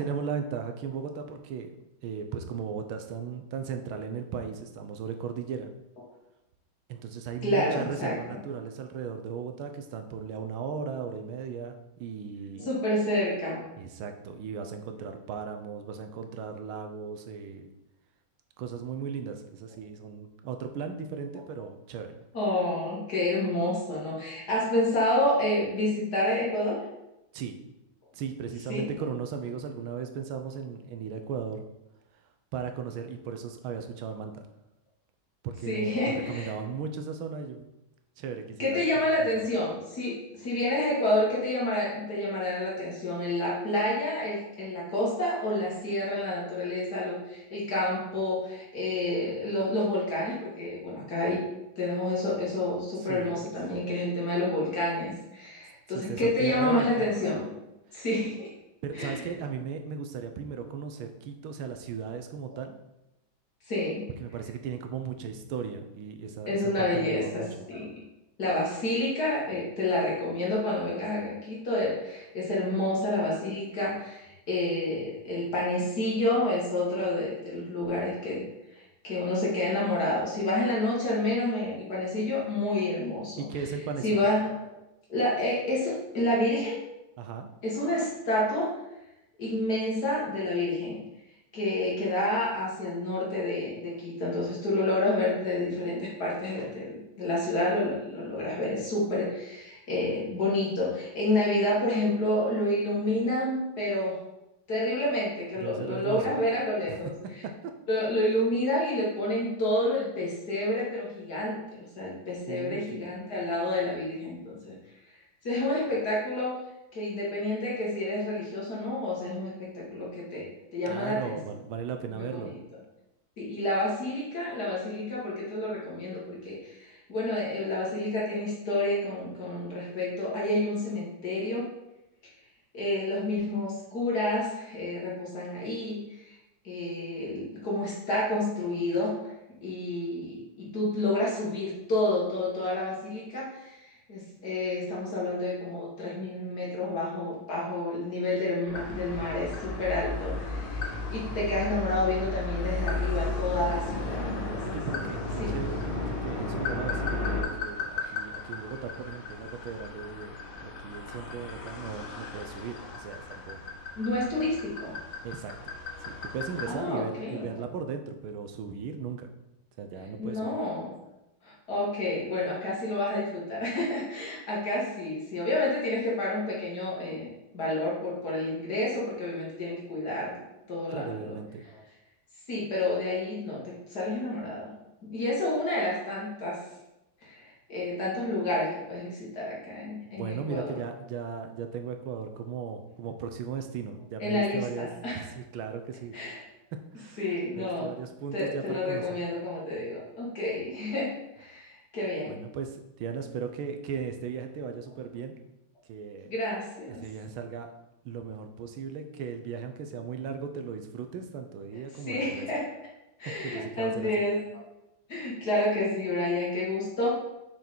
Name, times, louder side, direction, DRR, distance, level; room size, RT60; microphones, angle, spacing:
voice 1, 0.0-1.8 2.0-5.7 6.9-11.7 12.0-12.7 13.8-17.7 18.6-22.1 27.3-27.6 28.1-31.6 32.5-34.3 35.4-37.7 38.2-38.8 39.2-39.3 53.0-53.4 55.9-57.2 58.8-62.8 64.2-66.5 66.8-67.6 83.4-84.3 87.2-87.5 105.6-106.4 106.9-107.0 107.4-107.7 112.5-112.8 120.9-122.5 151.5-151.6 154.6-163.6 165.2-165.6 166.1-169.3 169.8-170.5 180.9-181.6 190.0-196.4 196.9-197.3 197.6-199.2 202.3-205.3 205.9-206.3 206.9-207.7 208.0-212.5 213.4-214.2, right 6 dB, 85° right, 6 dB, 1.5 m, -37 dB
voice 2, 7.4-8.4 12.6-13.6 22.3-26.8 28.7-28.9 35.7-36.5 38.6-51.4 51.8-57.5 57.9-58.5 58.9-59.2 62.5-62.6 63.7-64.0 66.5-67.9 68.4-78.4 78.7-83.4 84.0-84.5 85.1-86.8 87.6-88.7 89.4-91.0 91.5-104.2 104.7-107.1 107.9-114.7 115.4-116.5 116.9-121.4 122.2-122.6 123.4-131.7 132.7-136.0 136.6-139.2 139.6-154.8 155.4-155.6 158.0-158.1 164.0-164.9 166.7-167.7 170.2-170.9 171.4-177.3 177.5-180.3 180.7-181.4 182.5-184.7 185.0-186.6 187.2-190.8 194.2-195.2 196.1-196.4 197.2-197.9 198.3-201.1 201.4-202.4 206.2-206.9 212.1-212.6 213.2-214.4 215.1-217.1, left 1 dB, 50° left, -5 dB, 2.6 m, -29 dB
sound 1, 148.6-157.4, left 2 dB, 15° left, 2.6 m, -33 dB
sound 2, 148.7-166.8, left 4 dB, 90° left, 1.9 m, -39 dB
6.2 x 5.0 x 4.4 m, 0.91 s
omnidirectional pair, 2.2 m